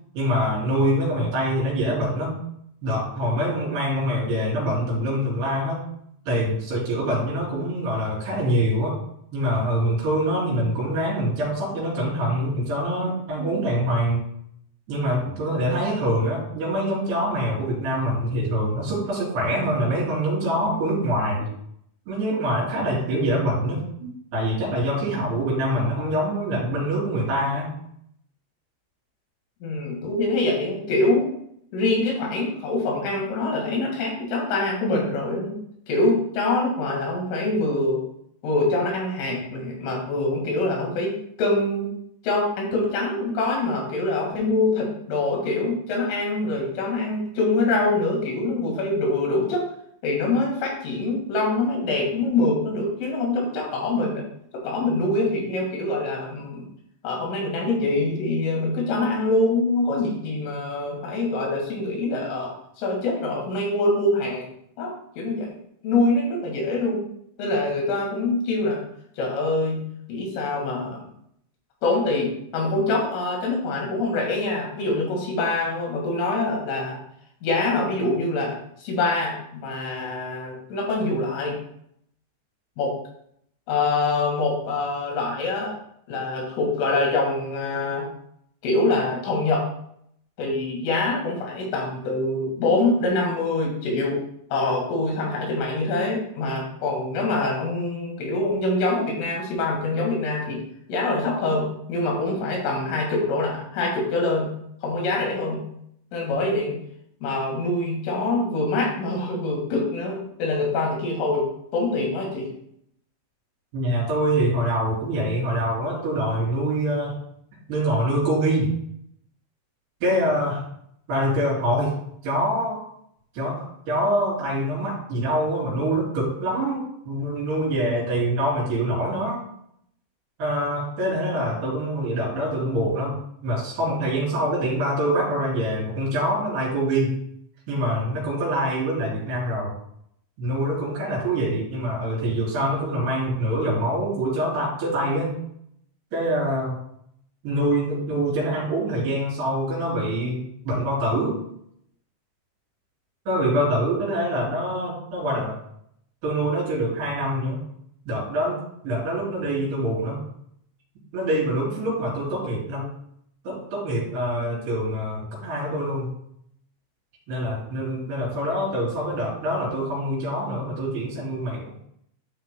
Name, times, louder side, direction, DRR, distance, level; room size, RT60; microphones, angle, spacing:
voice 1, 0.1-2.4 2.8-5.8 6.3-9.0 9.3-14.2 14.9-21.5 22.1-27.7 113.7-117.2 117.7-118.7 120.0-120.6 121.1-121.9 122.2-122.8 123.3-123.6 123.9-129.4 130.4-133.1 133.4-137.2 137.7-139.7 140.4-145.3 146.1-146.8 147.4-151.4 153.3-155.6 156.2-157.6 158.1-160.2 161.1-162.9 163.4-166.1 167.3-171.7, right 1 dB, 60° right, -5 dB, 5.0 m, -25 dB
voice 2, 29.6-31.3 31.7-35.5 35.9-38.0 38.4-41.1 41.4-41.9 42.2-49.7 50.0-54.2 54.5-56.7 57.0-64.4 64.8-65.5 65.8-67.0 67.4-68.8 69.2-69.8 70.1-71.0 71.8-77.0 77.4-81.6 82.8-83.0 83.7-85.7 86.1-88.1 88.6-89.6 90.4-94.2 94.5-100.6 100.9-104.5 104.8-105.6 106.1-106.8 107.2-111.4 111.7-112.5, left 2 dB, 80° left, -1 dB, 4.4 m, -24 dB
12.0 x 5.8 x 2.2 m, 0.70 s
omnidirectional pair, 5.5 m